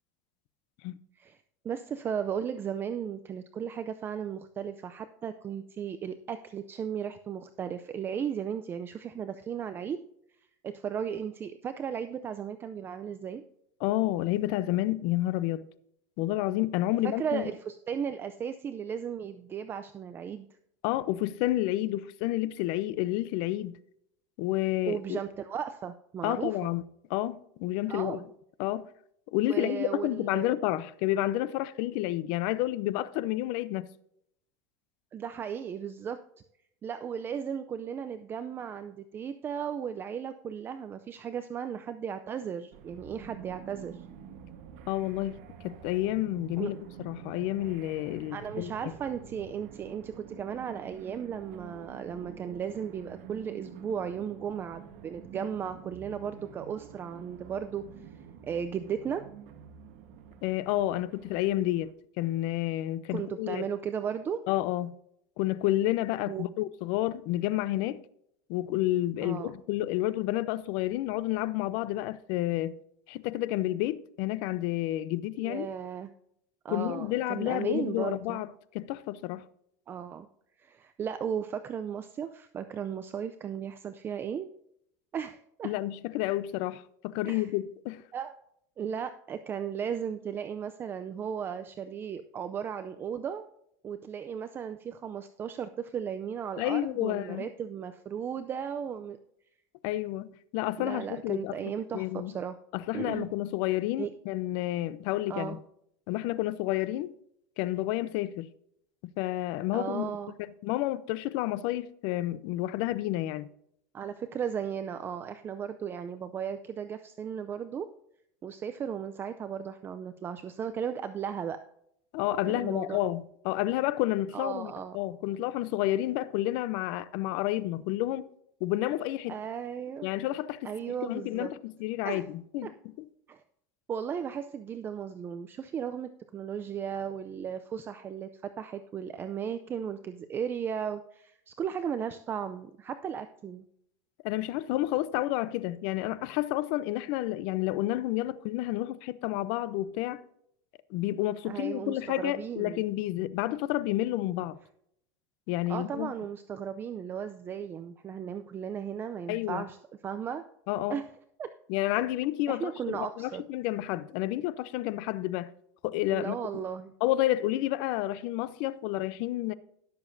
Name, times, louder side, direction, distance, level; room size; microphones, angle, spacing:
voice 1, 1.6-10.0 10.6-13.4 17.0-20.5 24.9-26.7 27.9-28.2 29.5-30.5 35.1-36.2 36.8-44.0 46.6-46.7 48.3-57.8 58.4-59.2 63.1-64.4 66.3-66.4 69.2-69.5 75.4-76.1 76.6-78.4 79.9-80.3 80.6-84.5 85.1-85.7 87.2-87.5 88.1-88.3 88.8-93.4 93.8-99.2 100.8-102.6 102.9-103.3 104.0-104.1 105.3-105.6 109.7-110.3 113.9-117.9 118.4-121.6 122.5-123.0 124.3-125.0 129.3-130.1 130.6-131.5 132.0-132.2 132.6-132.7 133.3-133.4 133.9-143.6 151.5-152.8 155.7-159.8 160.0-160.4 160.9-161.0 161.4-161.5 162.5-163.4 166.1-166.9, right 8 dB, 25° right, 0.5 m, -35 dB
voice 2, 13.8-15.7 16.2-17.5 20.8-23.8 24.4-25.2 26.2-26.8 27.1-28.2 28.6-28.9 29.3-33.9 44.9-48.9 60.4-61.9 62.2-63.7 64.5-64.9 65.4-68.0 68.5-72.8 73.1-75.7 76.7-78.5 78.7-79.4 85.6-88.0 96.6-97.5 99.8-101.6 101.9-102.3 102.7-105.6 106.1-107.1 107.6-108.5 109.0-110.2 110.6-113.5 122.1-128.3 128.6-129.4 130.0-132.7 133.0-133.1 144.2-150.2 150.9-154.6 155.5-156.1 159.3-159.6 160.7-161.0 161.7-165.5 165.8-166.6 167.0-169.5, left 15 dB, 60° left, 0.6 m, -30 dB
sound 1, 42.7-61.9, right 8 dB, 65° right, 1.3 m, -48 dB
18.0 x 7.0 x 2.7 m
supercardioid pair, 135°, 9 cm